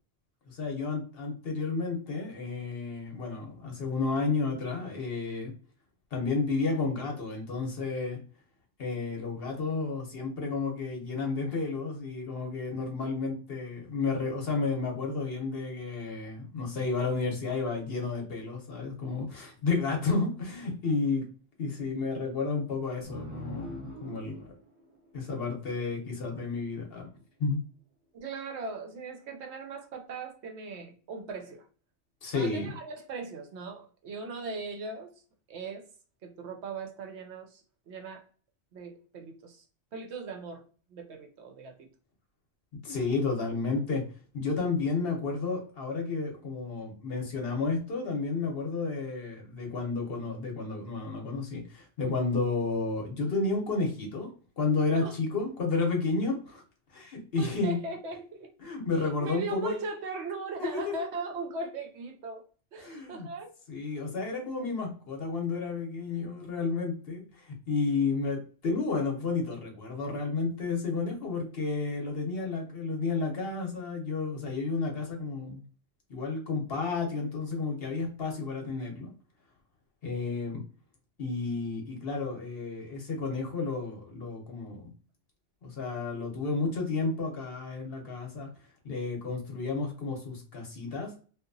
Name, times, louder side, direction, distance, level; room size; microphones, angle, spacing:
voice 1, 0.5-5.5 6.1-8.2 8.8-21.3 21.6-24.5 25.1-27.1 27.4-27.6 32.2-32.7 42.8-44.1 44.3-54.3 54.6-56.6 56.9-57.8 58.6-59.8 60.6-60.9 62.8-63.3 63.7-75.6 76.1-79.1 80.0-80.6 81.2-84.9 85.6-88.5 88.8-91.2, left 4 dB, 55° left, 0.9 m, -31 dB
sound 1, 23.0-26.2, right 1 dB, 40° right, 0.9 m, -44 dB
voice 2, 28.1-31.7 32.3-35.2 35.5-35.9 36.2-38.3 38.7-39.6 39.9-40.6 40.9-41.9 55.0-55.2 57.4-58.5 58.9-62.4 62.7-63.5, right 4 dB, 70° right, 0.8 m, -39 dB
2.7 x 2.3 x 2.5 m
omnidirectional pair, 1.3 m